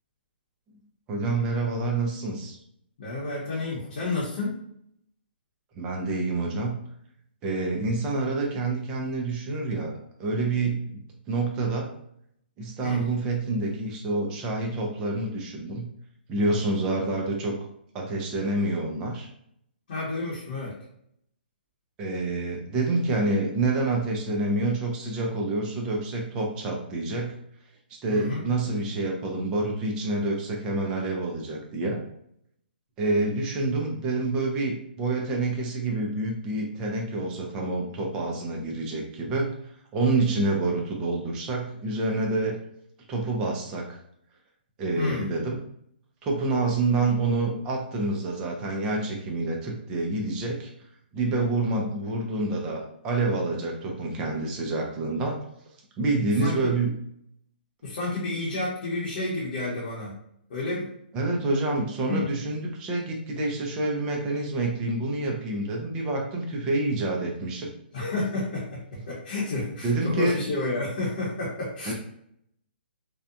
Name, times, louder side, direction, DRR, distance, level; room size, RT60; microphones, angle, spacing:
voice 1, 1.1-2.6 5.7-6.8 7.4-11.0 11.3-11.9 12.6-15.9 16.3-17.6 17.9-19.3 22.0-27.3 28.0-32.0 33.0-39.5 39.9-42.6 43.1-44.0 44.8-45.6 46.2-50.7 51.1-55.4 56.0-56.9 61.1-67.7 69.8-70.4 71.9-72.0, right 2 dB, 10° right, 0 dB, 0.3 m, -27 dB
voice 2, 3.0-4.6 12.8-13.0 19.9-20.7 28.1-28.4 44.9-45.3 56.4-56.7 57.8-60.1 60.5-60.9 62.0-62.3 67.9-71.9, left 2 dB, 45° left, -7 dB, 0.8 m, -30 dB
2.7 x 2.1 x 2.4 m, 0.72 s
hypercardioid pair, 170°, 6 cm